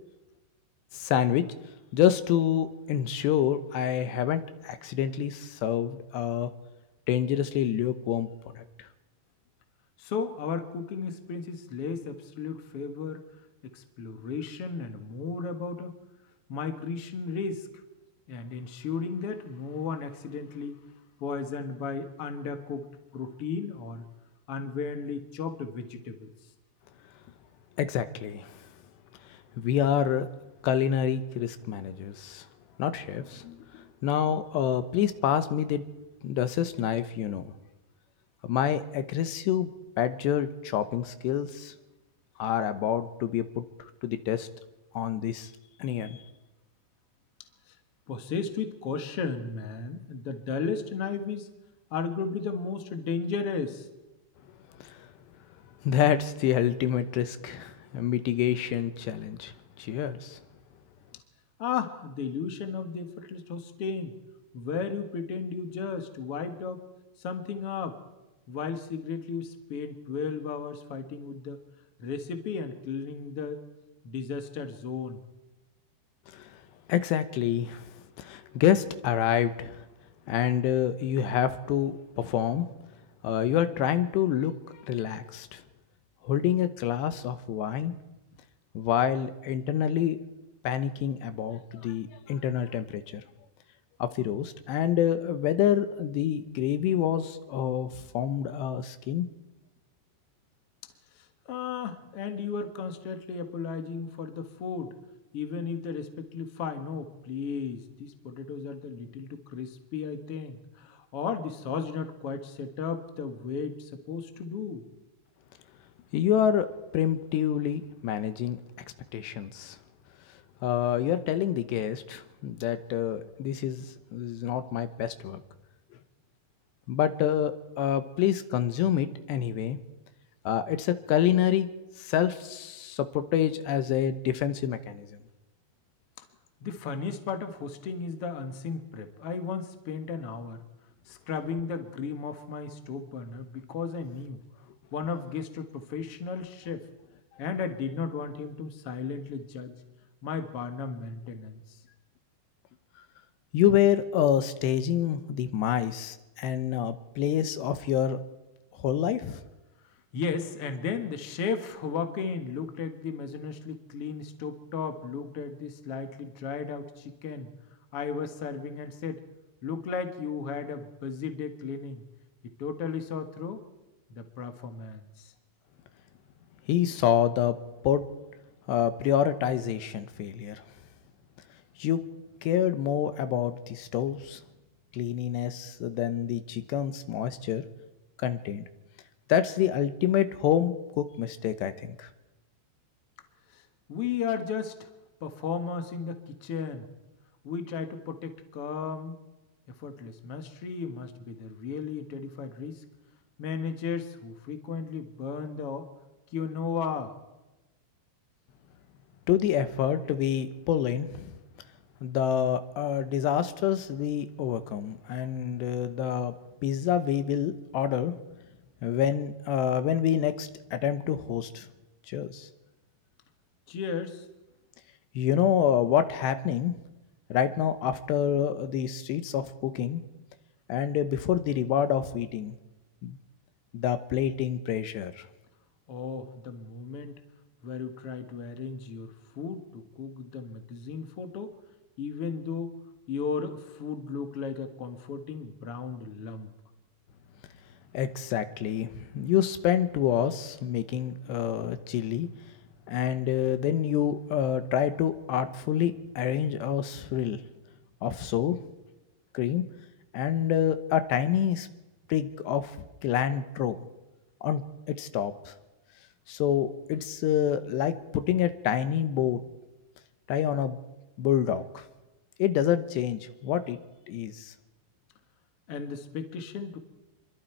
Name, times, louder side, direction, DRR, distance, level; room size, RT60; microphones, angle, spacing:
voice 1, 0.9-1.5 1.9-6.5 7.1-8.3 8.6-8.9 27.8-28.6 29.6-30.3 30.6-32.5 32.8-33.4 34.0-35.8 36.2-37.5 38.5-39.7 40.0-41.7 42.4-43.6 44.0-44.5 44.9-45.5 45.8-46.2 54.8-55.1 55.8-60.4 76.3-76.5 76.9-77.9 78.2-79.8 80.3-82.7 83.2-84.5 84.9-85.6 86.2-87.9 88.7-90.2 90.6-93.2 94.0-99.3 116.1-116.7 116.9-118.6 119.1-119.8 120.6-125.4 126.9-129.8 130.5-131.7 132.0-135.2 153.5-158.2 158.8-159.4 176.7-177.6 177.8-178.0 178.7-180.6 181.8-182.0 182.4-184.4 184.9-187.6 188.2-188.6 189.3-192.1 209.3-211.4 212.0-216.3 216.6-218.1 218.8-221.7 222.1-222.5 225.2-226.8 227.3-230.0 230.7-232.5 233.0-233.2 233.7-235.2 247.9-252.3 252.9-257.4 258.0-258.6 259.3-259.7 260.1-261.7 262.1-262.7 263.0-263.8 264.4-265.5 266.3-269.4 270.3-270.8 271.2-271.8 272.4-273.8 274.1-274.5, left 10 dB, 80° left, 11 dB, 3.1 m, -27 dB
voice 2, 10.0-13.2 13.6-16.0 16.5-17.7 18.3-20.8 21.2-22.9 23.1-24.0 24.5-26.3 33.2-33.9 47.7-47.8 48.1-51.5 51.9-53.9 61.6-64.1 64.5-66.8 67.2-68.0 68.5-71.6 72.0-73.6 74.0-75.2 101.2-104.9 105.3-114.8 136.2-136.3 136.6-140.6 141.1-144.4 144.9-146.9 147.4-149.8 150.2-151.8 160.1-167.5 167.9-169.2 169.6-172.0 172.6-173.6 174.1-175.3 193.5-193.6 193.9-194.9 195.2-196.9 197.4-199.2 199.8-202.8 203.4-205.9 206.3-207.1 223.7-224.3 235.9-237.1 237.6-241.5 242.0-242.7 243.1-246.5 275.7-276.8, left 5 dB, 60° left, 7 dB, 1.5 m, -35 dB
26.5 x 23.5 x 4.6 m, 1.0 s
omnidirectional pair, 5.1 m